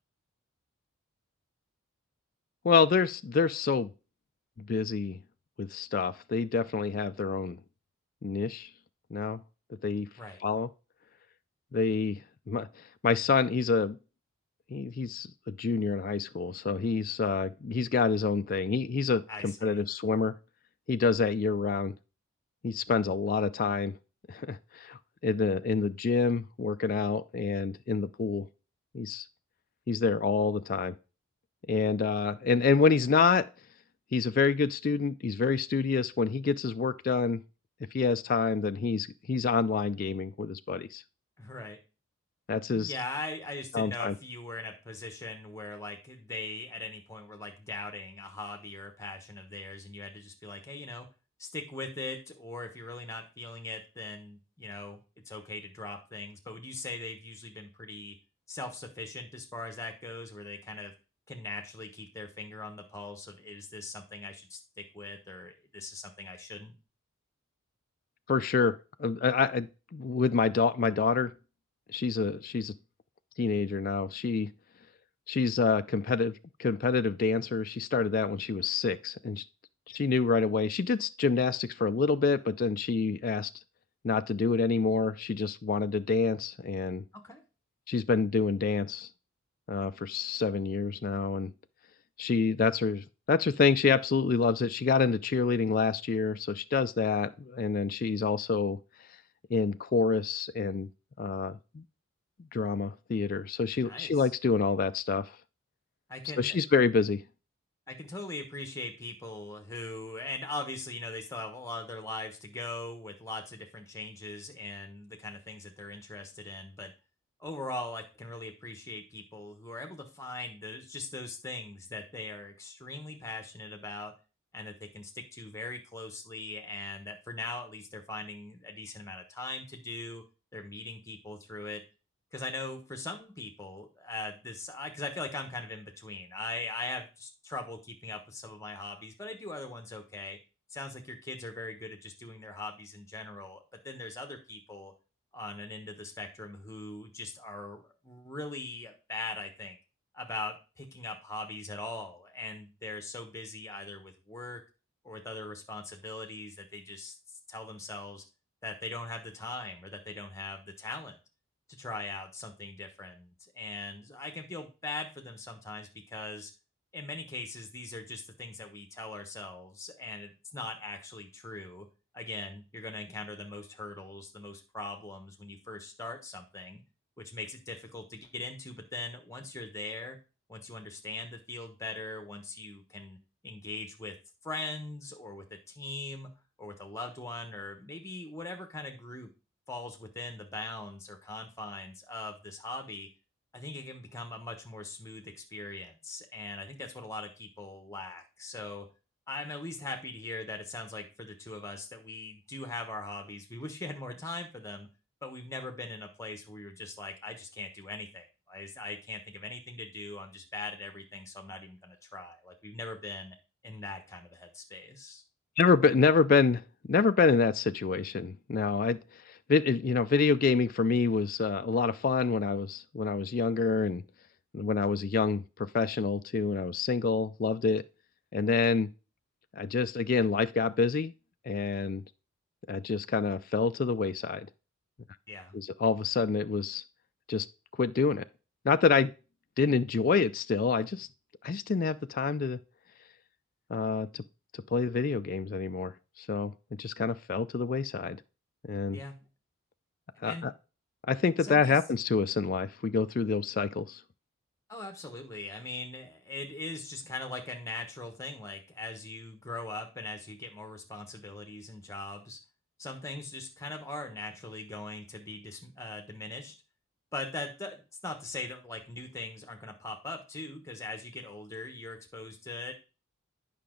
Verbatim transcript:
Well, there's they're so busy with stuff. They definitely have their own niche now that they Right. follow. They my my son, he's a he, he's a junior in high school, so he's uh he's got his own thing. He he's a I see. competitive swimmer. He does that year round. He spends a lot of time in the in the gym working out and in the pool. He's he's there all the time. And, uh, and and when he's not, he's a very good student, he's very studious. When he gets his work done, if he has time, then he's he's online gaming with his buddies. Right. That's his Yeah, I, I just didn't know downtime. if you were in a position where like they at any point were like doubting a hobby or a passion of theirs and you had to just be like, hey, you know, stick with it. Or if you're really not feeling it, then, you know, it's okay to drop things. But would you say they've usually been pretty self sufficient as far as that goes, where they kind of can naturally keep their finger on the pulse of is this something I should stick with or this is something I shouldn't? For sure. Um, I I I with my daugh my daughter, she's a she's a teenager now. She she's a competitive competitive dancer. She started that when she was six, and sh she knew right away. She did s gymnastics for a little bit, but then she asked not to do it anymore. She just wanted to dance, and Okay. she's been doing dance, uh, for seven years now, and she that's her that's her thing. She absolutely loves it. She got into cheerleading last year, so she does that, and then she's also in chorus and, uh, drama theater, so she she Nice. likes doing all that stuff. I So can she's very busy. I can totally appreciate people who, and obviously, you know, they still have a lot of their lives to go with lots of different changes and the kind of things that they're interested in. But overall, I can really appreciate people who are able to find those, just those things that they are extremely passionate about and that they can stick to very closely. And that for now, at least, they're finding a decent amount of time to do. They're meeting people through it. Because I know for some people, uh, this because I, 'cause I feel like I'm kind of in between. I I have just trouble keeping up with some of my hobbies, but I do other ones okay. Sounds like your kids are very good at just doing their hobbies in general. But then there's other people on an end of the spectrum who just are really bad, I think, about picking up hobbies at all. And they're so busy either with work or with other responsibilities that they just tell themselves that they don't have the time or that they don't have the talent to try out something different. And I can feel bad for them sometimes because in many cases these are just the things that we tell ourselves and it's not actually true. Again, you're going to encounter the most hurdles, the most problems when you first start something, which makes it difficult to get into, but then once you're there, once you understand the field better, once you can engage with friends or with a team or with a loved one or maybe whatever kind of group falls within the bounds or confines of this hobby, I think it can become a much more smooth experience. And I think that's what a lot of people lack. So I'm at least happy to hear that it sounds like for the two of us that we do have our hobbies. We wish we had more time for them, but we've never been in a place where we were just like, I just can't do anything. I, just- I can't think of anything to do. I'm just bad at everything. So I'm not even going to try. Like we've never been in that kind of a headspace. Never been never been never been in that situation. No, I vid you know, video gaming for me was, uh, a lot of fun when I was when I was younger and when I was a young professional too, when I was single, loved it, and then I just again, life got busy, and I just kinda fell to the wayside. It Yeah. was all of a sudden, it was just quit doing it. Not that I didn't enjoy it still, I just I just didn't have the time to uh, to to play video games anymore. So it just kind of fell to the wayside. And Yeah. I, I And I think that some of that these happens to us in life. We go through those cycles. Oh, absolutely. I mean, it is just kind of like a natural thing. Like, as you grow up and as you get more responsibilities and jobs, some things just kind of are naturally going to be dis- uh, diminished. But that that's not to say that like new things aren't going to pop up too, because as you get older, you're exposed to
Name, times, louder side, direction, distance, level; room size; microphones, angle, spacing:
voice 1, 2.6-3.9 4.6-5.2 5.6-7.6 8.2-8.7 9.1-9.4 9.7-10.1 10.4-10.7 11.7-12.2 12.5-12.7 13.0-14.0 14.7-20.3 20.9-21.9 22.6-23.9 24.3-28.5 28.9-29.2 29.9-30.9 31.7-33.5 34.1-37.4 37.9-41.0 42.5-42.9 43.7-44.2 68.3-71.3 71.9-72.7 73.4-74.5 75.3-76.3 76.6-79.4 79.9-83.5 84.0-87.0 87.9-89.1 89.7-91.5 92.2-98.8 99.5-100.9 101.2-101.8 102.4-105.4 106.4-107.2 215.6-219.0 219.3-224.0 224.5-227.8 228.3-228.9 229.5-231.1 231.5-232.0 232.7-234.5 235.5-236.8 237.3-237.5 237.8-238.2 238.6-239.1 239.6-241.1 241.4-242.6 243.7-244.2 244.7-246.5 246.8-248.2 248.7-249.0 250.2-250.5 251.1-254.0, left 5 dB, 40° left, 0.3 m, -27 dB
voice 2, 19.3-19.8 41.4-41.8 42.7-51.1 51.4-58.2 58.5-60.9 61.3-66.8 87.1-87.4 103.8-104.3 106.1-106.6 107.9-116.9 117.4-124.1 124.5-130.2 130.5-131.8 132.3-140.4 140.7-144.9 145.3-149.8 150.1-154.6 155.0-157.1 157.5-158.2 158.6-161.2 161.7-166.5 166.9-171.9 172.1-176.8 177.2-180.2 180.5-184.2 184.4-189.3 189.7-193.1 193.5-198.9 199.3-204.9 205.2-213.3 213.6-215.2 235.3-235.6 248.9-249.3 250.2-250.5 251.4-251.8 254.7-262.4 262.8-266.5 267.1-272.7, left 2 dB, 15° left, 1.1 m, -41 dB
8.5 x 5.8 x 3.8 m
head